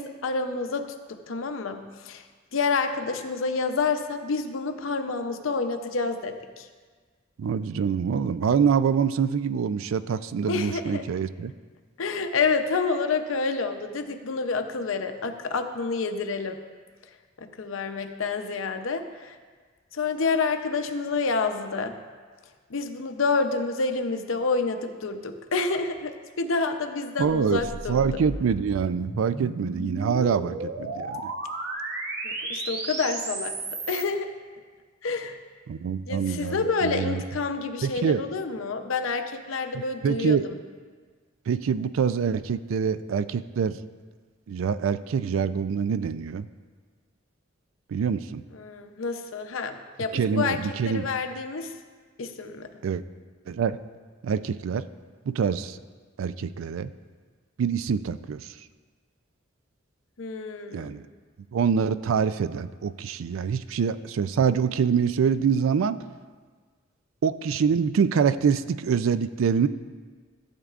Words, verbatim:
aramızda tuttuk, tamam mı? Diğer arkadaşımıza yazarsa biz bunu parmağımızda oynatacağız dedik. Hadi canım vallahi. Hala babam sınıfı gibi olmuş ya, Taksim'de buluşma hikayesi. Evet, tam olarak öyle oldu. Dedik bunu bir akıl verelim, ak aklını yedirelim. Akıl vermekten ziyade. Sonra diğer arkadaşımıza yazdı. Biz bunu dördümüz elimizde oynadıp durduk. Bir daha da bizden evet, uzak durdu. Fark etmedi yani. Fark etmedi yine. Hala fark etmedi yani. İşte o kadar salaktı. Ya size böyle intikam gibi peki, şeyler olur mu? Ben erkeklerde böyle peki, duyuyordum. Peki bu tarz erkeklere, erkekler erkek jargonuna ne deniyor? Biliyor musun? Hmm, nasıl? Ha, ya kelime, bu erkekleri verdiğimiz isim mi? Evet. Er, erkekler bu tarz erkeklere bir isim takıyor. Hmm. Yani onları tarif eden o kişi, yani hiçbir şey söyle, sadece o kelimeyi söylediğin zaman o kişinin bütün karakteristik özelliklerini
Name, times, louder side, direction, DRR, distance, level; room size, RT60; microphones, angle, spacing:
voice 1, 0.0-2.2 2.5-6.7 10.5-11.0 12.0-16.6 17.4-19.3 19.9-21.9 22.7-28.1 32.2-34.3 35.0-35.4 36.1-40.6 48.5-51.7 52.2-52.7 60.2-61.0, left 4 dB, 90° left, 6 dB, 0.7 m, -28 dB
voice 2, 7.4-11.5 27.2-27.6 27.9-31.3 35.7-37.2 37.8-38.2 40.0-40.4 41.5-43.8 44.5-46.5 47.9-48.4 50.1-51.1 52.8-53.0 53.5-53.8 54.2-54.8 55.3-55.8 56.2-56.9 57.6-58.5 60.7-61.0 61.5-66.0 67.2-69.7, right 6 dB, 90° right, 14 dB, 0.4 m, -25 dB
sound 1, 27.3-34.1, right 2 dB, 55° right, 1.0 m, -34 dB
14.5 x 8.1 x 2.4 m, 1.5 s
head